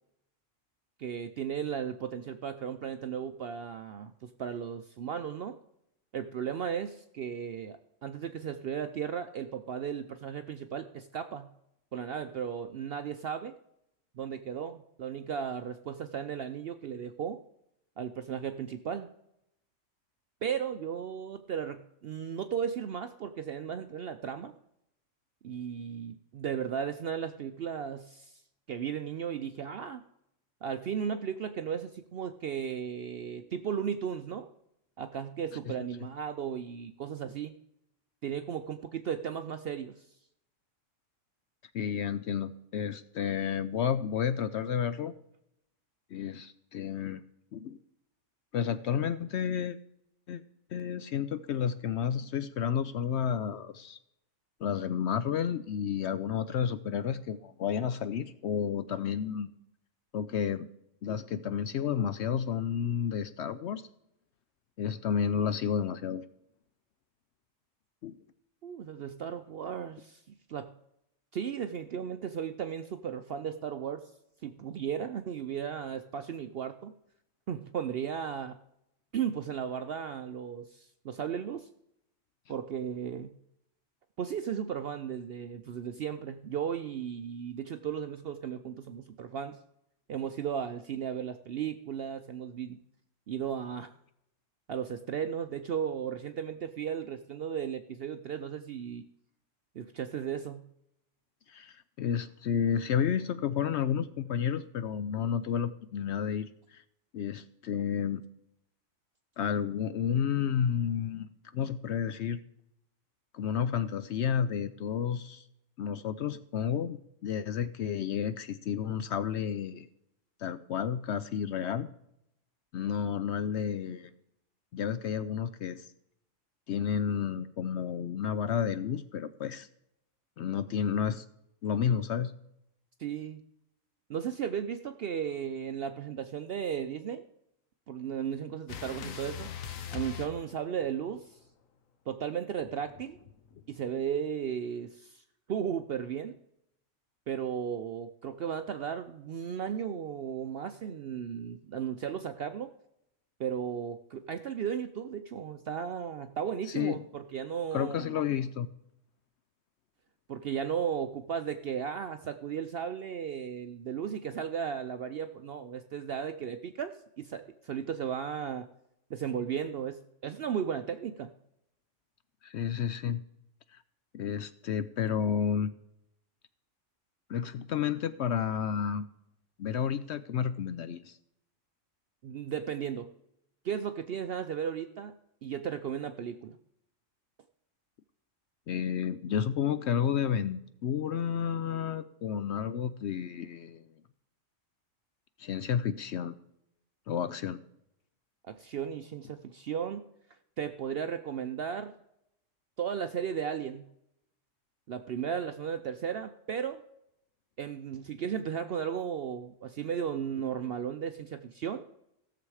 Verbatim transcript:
que tiene la- el potencial para crear un planeta nuevo para, pues, para los humanos, ¿no? El problema es que antes de que se destruyera la Tierra, el papá del personaje principal escapa con la nave, pero nadie sabe dónde quedó. La única respuesta está en el anillo que le dejó al personaje principal. Pero yo te la rec- no te voy a decir más porque se ven más entrar en la trama. Y de verdad es una de las películas que vi de niño y dije, ah, al fin una película que no es así como que tipo Looney Tunes, ¿no? Acá que es súper animado y cosas así. Tiene como que un poquito de temas más serios. Sí, ya entiendo. Este, voy a, voy a tratar de verlo. Este, pues actualmente eh, siento que las que más estoy esperando son las, las de Marvel y alguna otra de superhéroes que vayan a salir. O también lo que las que también sigo demasiado son de Star Wars. Esas también las sigo demasiado. Uh, las de Star Wars. La... Sí, definitivamente soy también súper fan de Star Wars. Si pudiera y hubiera espacio en mi cuarto, pondría pues en la barda los, los sables luz. Porque, pues sí, soy súper fan desde, pues desde siempre. Yo y, de hecho, todos los amigos con los que me junto somos súper fans. Hemos ido al cine a ver las películas, hemos vi- ido a, a los estrenos. De hecho, recientemente fui al reestreno del episodio tres. No sé si escuchaste de eso. Este, sí había visto que fueron algunos compañeros, pero no, no tuve la oportunidad de ir. Este, algún, ¿cómo se puede decir? Como una fantasía de todos nosotros, supongo, desde que llegue a existir un sable tal cual, casi real. No, no el de, ya ves que hay algunos que es- tienen como una vara de luz, pero pues no tiene, no es lo mismo, ¿sabes? Sí. No sé si habéis visto que en la presentación de Disney, por donde anuncian cosas de Star Wars y todo eso, anunciaron un sable de luz totalmente retráctil y se ve súper bien, pero creo que van a tardar un año o más en anunciarlo, sacarlo, pero cre- ahí está el video en YouTube, de hecho, está, está Sí, buenísimo, porque ya creo que sí lo no, había visto. porque ya no ocupas de que, ah, sacudí el sable de luz y que salga la varilla. No, este es de, ah, de que le picas y sa- solito se va desenvolviendo. Es, es una muy buena técnica. Sí, sí, sí. Este, pero exactamente para ver ahorita, ¿qué me recomendarías? Dependiendo. ¿Qué es lo que tienes ganas de ver ahorita? Y yo te recomiendo una película. Eh, yo supongo que algo de aventura con algo de ciencia ficción o acción. Acción y ciencia ficción. Te podría recomendar toda la serie de Alien. La primera, la segunda y la tercera, pero em, si quieres empezar con algo así medio normalón de ciencia ficción,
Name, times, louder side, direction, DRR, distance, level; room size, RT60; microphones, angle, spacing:
voice 1, 1.0-5.6 6.1-11.5 11.9-13.5 14.1-17.4 18.0-19.1 20.4-24.5 25.4-28.4 28.7-30.0 30.6-34.5 35.0-37.5 38.2-40.1 68.6-70.2 70.5-70.7 71.3-74.0 74.4-76.9 77.5-78.6 79.1-81.7 82.5-83.3 84.2-89.6 90.1-92.8 93.3-93.9 94.7-99.1 99.7-100.7 133.0-133.4 134.1-137.3 137.9-139.5 139.9-141.4 142.1-143.2 143.7-145.2 145.5-146.4 147.3-152.7 153.4-158.1 160.3-168.7 169.1-171.3 182.2-183.1 183.6-185.1 185.4-186.6 198.5-200.0 200.6-201.9 202.8-203.9 204.9-206.8 207.6-211.8, right 8 dB, 60° right, 9 dB, 0.7 m, -35 dB
voice 2, 41.7-45.1 46.1-47.2 47.5-47.8 48.5-49.8 50.3-50.4 50.7-54.0 54.6-59.5 60.1-60.7 61.0-63.9 64.8-66.2 68.0-68.2 101.5-106.8 107.1-108.2 109.4-112.4 113.3-115.4 115.8-119.9 120.4-121.9 122.7-124.1 124.7-125.9 126.7-129.7 130.4-131.2 131.6-132.3 156.7-157.0 157.7-158.7 172.4-173.2 173.7-173.8 174.1-175.7 177.3-179.1 179.6-181.2 188.7-193.9 195.4-196.3 197.1-197.6, left 8 dB, 65° left, 12 dB, 0.8 m, -31 dB
sound 1, 138.7-141.2 142.6-143.9, left 8 dB, 80° left, 1.3 m, -42 dB
16.0 x 6.9 x 4.8 m, 0.80 s
omnidirectional pair, 1.4 m